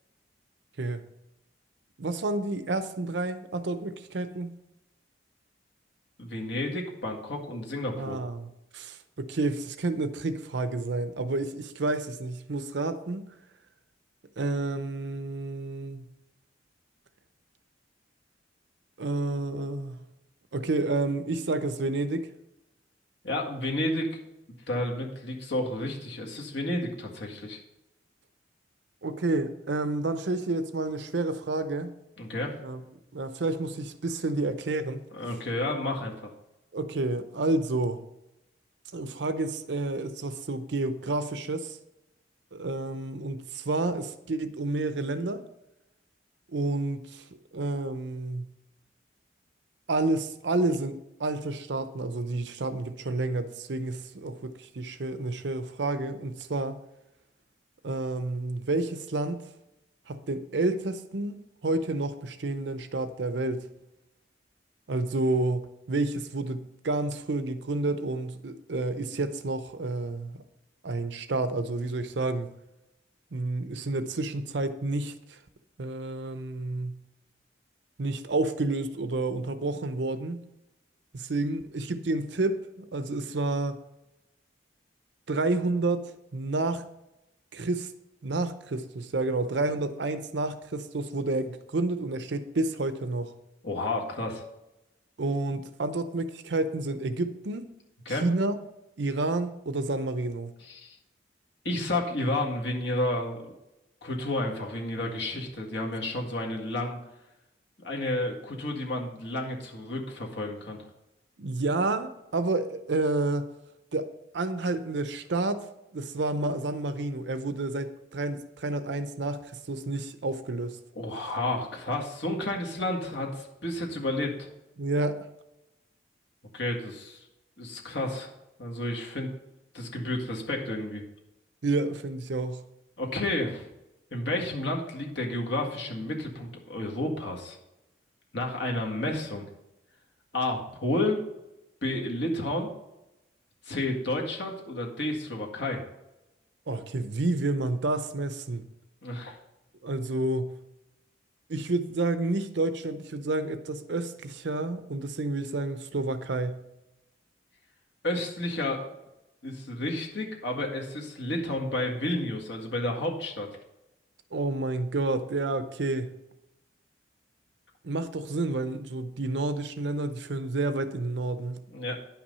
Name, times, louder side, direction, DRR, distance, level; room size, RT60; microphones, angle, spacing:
voice 1, 2.0-4.5 8.0-8.5 8.7-13.3 14.4-16.0 19.0-20.0 20.5-22.3 29.0-31.9 32.6-32.8 33.1-35.0 36.7-38.0 38.9-41.8 42.5-45.4 46.5-47.2 47.5-48.4 49.9-56.8 57.8-59.4 60.1-63.7 64.9-70.4 70.8-72.5 73.3-75.1 75.8-77.0 78.0-80.4 81.1-83.8 85.3-86.8 87.5-87.9 88.2-93.3 95.2-97.7 98.2-98.6 99.0-100.5 111.4-113.5 113.9-115.7 115.9-120.8 124.8-125.2 131.6-132.6 146.7-148.6 149.8-150.6 151.5-156.6 164.3-166.1 167.8-171.6, right 2 dB, 70° right, 11 dB, 0.6 m, -30 dB
voice 2, 6.2-8.2 23.2-24.2 24.7-27.6 32.2-32.5 35.1-36.3 93.6-94.4 98.1-98.3 100.6-101.0 101.6-103.5 104.0-107.0 107.8-110.9 121.0-124.5 126.5-127.2 127.6-128.3 128.6-129.3 129.7-131.0 133.0-133.7 134.1-137.6 138.3-139.4 140.3-141.2 141.8-142.7 143.6-145.8 149.0-149.4 158.0-158.8 159.4-163.5 171.7-172.0, left 1 dB, 70° left, 0 dB, 1.9 m, -31 dB
10.0 x 5.9 x 5.4 m, 0.92 s
head